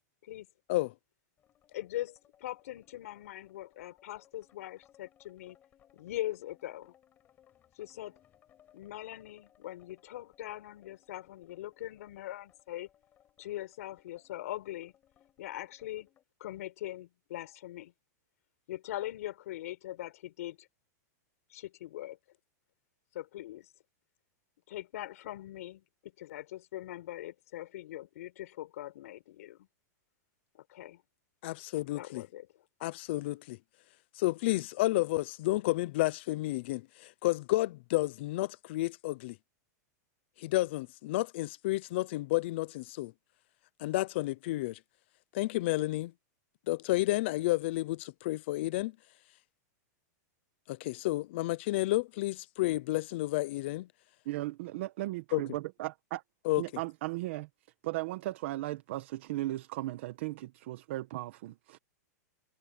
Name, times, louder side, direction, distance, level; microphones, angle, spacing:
sound 1, 1.4-16.2, left 10 dB, 15° left, 6.1 m, -66 dB
voice 1, 1.7-5.6 5.9-6.9 7.8-8.2 8.7-12.9 13.4-14.9 15.4-16.1 16.4-17.9 18.7-20.7 21.5-22.2 23.1-23.7 24.7-29.7 30.5-31.0 31.9-32.5, left 14 dB, 55° left, 6.5 m, -41 dB
voice 2, 31.4-32.2 32.8-33.6 34.2-39.4 40.4-43.1 43.8-44.8 45.3-46.1 46.7-48.9 50.7-53.9 55.3-55.4 56.4-56.6, left 18 dB, 40° left, 0.5 m, -31 dB
voice 3, 54.3-56.2 56.6-57.5 57.8-61.8, right 17 dB, 45° right, 1.1 m, -36 dB
supercardioid pair, 180°, 9 cm